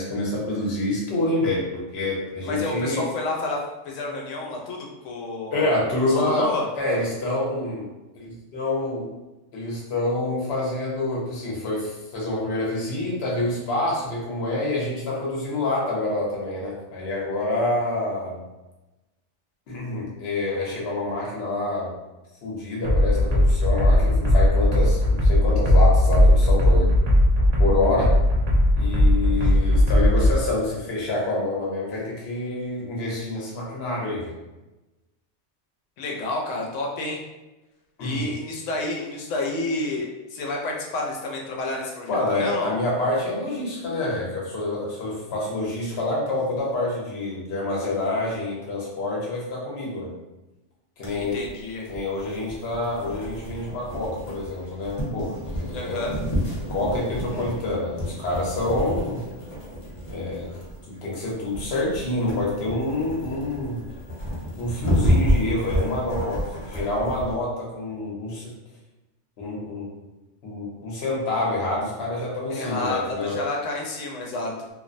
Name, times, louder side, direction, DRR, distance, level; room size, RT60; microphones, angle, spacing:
voice 1, 0.0-3.0 5.5-7.9 8.1-9.1 9.5-18.4 19.7-21.9 22.4-26.9 27.6-28.1 28.8-34.4 38.0-38.3 42.1-50.1 51.0-51.4 51.9-56.1 56.7-59.2 60.1-60.6 60.9-63.8 64.6-68.5 69.4-70.0 70.4-73.4, left 2 dB, 60° left, -4 dB, 1.0 m, -27 dB
voice 2, 2.4-3.6 3.8-5.7 6.0-6.7 36.0-37.2 38.0-42.7 51.1-51.9 55.7-56.2 72.5-74.7, left 2 dB, 90° left, 0 dB, 0.9 m, -30 dB
sound 1, 22.8-30.3, left 1 dB, 65° right, 0.4 m, -18 dB
sound 2, 51.0-67.3, equal, 35° left, 0.6 m, -29 dB
2.6 x 2.0 x 2.5 m, 1.1 s
omnidirectional pair, 1.2 m